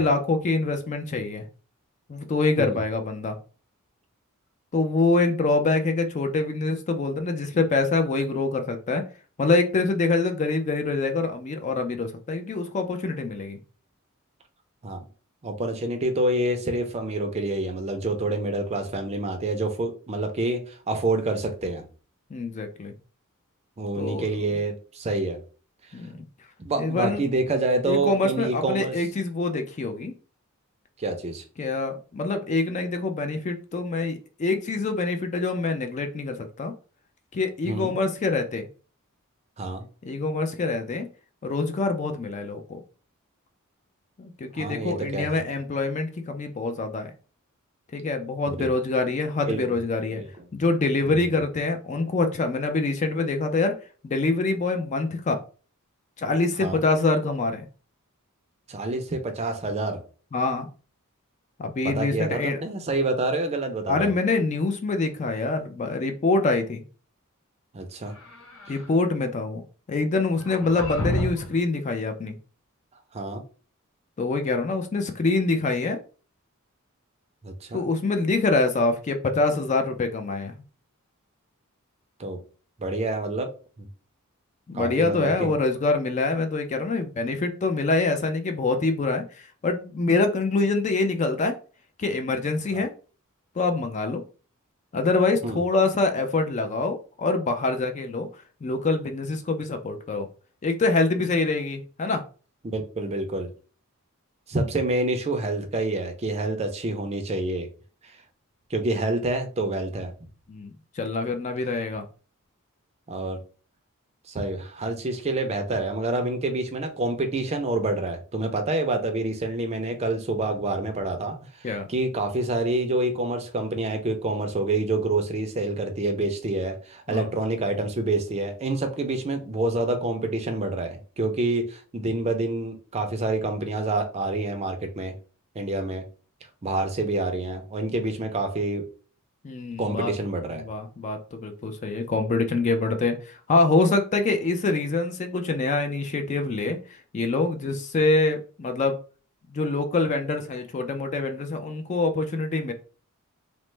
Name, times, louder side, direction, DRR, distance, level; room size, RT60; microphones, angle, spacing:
voice 1, 0.0-1.4 2.1-3.4 4.7-9.0 9.4-13.6 22.3-22.9 24.0-24.2 25.9-26.1 26.8-27.2 27.9-30.1 31.6-36.7 37.3-38.7 40.0-41.1 41.4-42.8 44.2-47.1 47.9-50.2 50.5-53.7 54.0-55.4 56.2-57.6 60.3-60.7 61.6-62.6 63.9-66.8 68.7-69.6 69.9-72.4 74.2-76.0 77.7-80.5 84.7-89.2 89.6-91.6 92.0-92.9 93.6-94.2 94.9-98.3 98.6-100.3 100.6-102.2 110.5-112.1 121.6-121.9 127.1-127.3 139.4-140.1 140.5-149.0 149.5-152.7, left 3 dB, 35° left, 7 dB, 0.3 m, -25 dB
voice 2, 15.4-21.9 23.8-25.4 26.6-29.0 31.0-31.4 37.7-38.0 39.6-39.9 44.6-45.3 48.5-48.7 49.5-49.6 50.1-50.3 51.0-51.4 56.6-56.8 58.7-60.0 61.8-64.1 67.7-68.2 73.1-73.4 77.4-77.9 82.2-82.4 82.8-83.5 83.8-83.9 84.7-85.5 92.7-92.9 95.4-95.6 102.6-103.5 104.5-107.7 108.7-110.1 113.1-113.4 114.3-135.1 135.6-136.0 136.6-138.8 139.8-140.6, right 2 dB, 30° right, 6 dB, 0.4 m, -27 dB
sound 1, 68.1-68.9 70.4-71.6, left 1 dB, 90° left, 1.2 m, -31 dB
3.1 x 2.0 x 3.1 m, 0.37 s
head